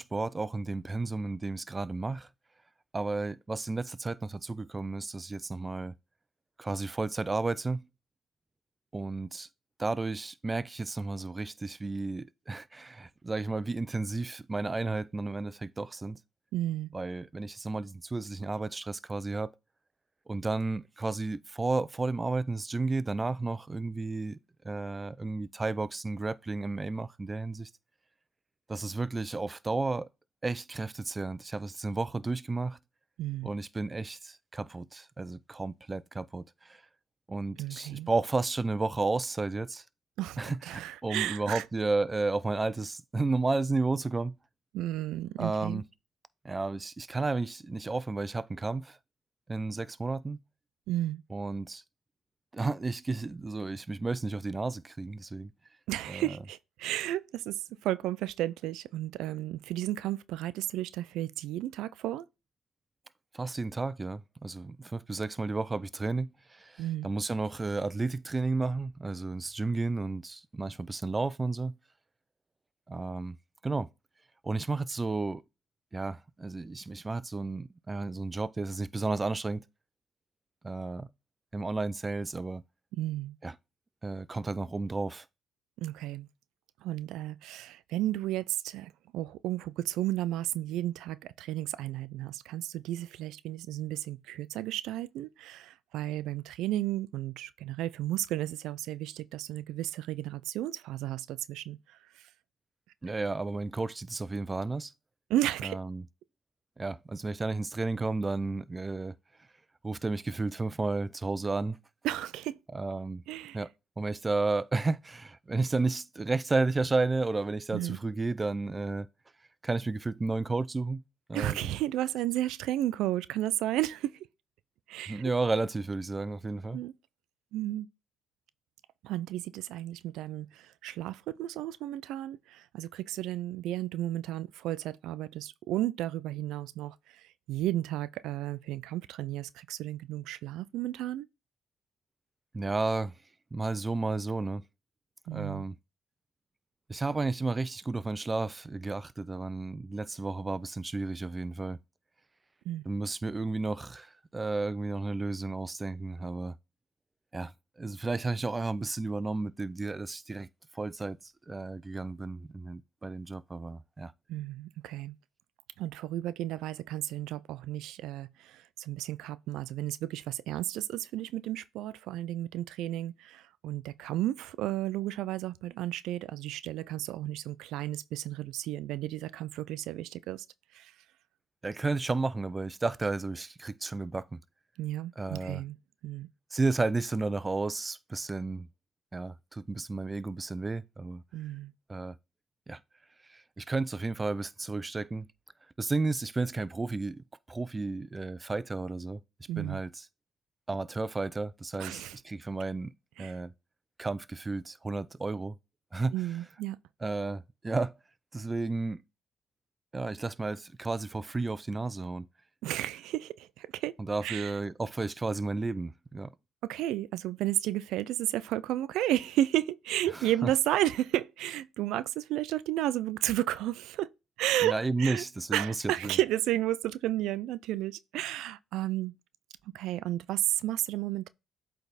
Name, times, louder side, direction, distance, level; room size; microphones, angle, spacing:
voice 1, 0.0-2.3 2.9-5.9 6.6-7.9 8.9-9.5 9.8-16.2 16.9-19.5 20.3-24.4 24.6-27.7 28.7-30.1 30.4-32.8 33.4-36.8 37.3-39.8 40.4-44.4 45.4-45.8 46.4-49.0 49.5-50.4 51.3-51.8 52.5-55.5 56.1-56.3 63.3-71.8 72.9-73.4 73.6-73.9 74.4-75.4 75.9-79.6 80.6-81.1 81.5-82.6 83.4-83.5 84.0-85.3 103.0-104.9 105.6-106.0 106.8-109.2 109.8-111.8 112.7-113.2 113.5-113.7 114.0-119.1 119.6-121.0 121.3-121.7 125.1-126.8 142.5-143.1 143.5-144.6 145.3-145.8 146.9-151.8 152.9-156.6 157.3-157.5 157.8-160.5 160.7-164.1 181.6-184.4 185.2-185.6 186.5-188.7 189.1-191.2 191.9-192.2 192.7-192.8 193.3-195.3 195.8-199.2 199.6-200.0 200.7-202.9 203.2-203.5 204.0-205.6 205.9-206.1 207.0-208.0 208.3-209.0 209.9-212.3 214.0-216.3 220.4-220.5 224.6-226.2, right 3 dB, 25° right, 0.5 m, -32 dB
voice 2, 16.5-16.9 33.2-33.5 37.6-38.1 40.2-41.6 44.7-45.8 50.9-51.2 55.9-62.3 66.8-67.1 83.0-83.4 85.8-86.3 86.8-102.3 105.3-105.8 112.0-112.6 113.3-113.6 117.7-118.0 121.3-124.3 124.9-125.2 126.7-126.9 127.5-127.9 129.0-141.3 145.3-145.6 152.7-152.8 164.3-165.1 165.8-180.5 180.7-180.9 184.8-185.8 186.0-186.3 191.3-191.7 199.5-199.8 201.8-202.2 203.2-203.3 206.1-206.8 212.6-214.0 214.2-214.5 216.6-224.1 224.4-225.2 225.5-229.2 229.7-231.3, right 14 dB, 90° right, 0.4 m, -33 dB
8.2 x 3.4 x 4.0 m
cardioid pair, 90°, 0 cm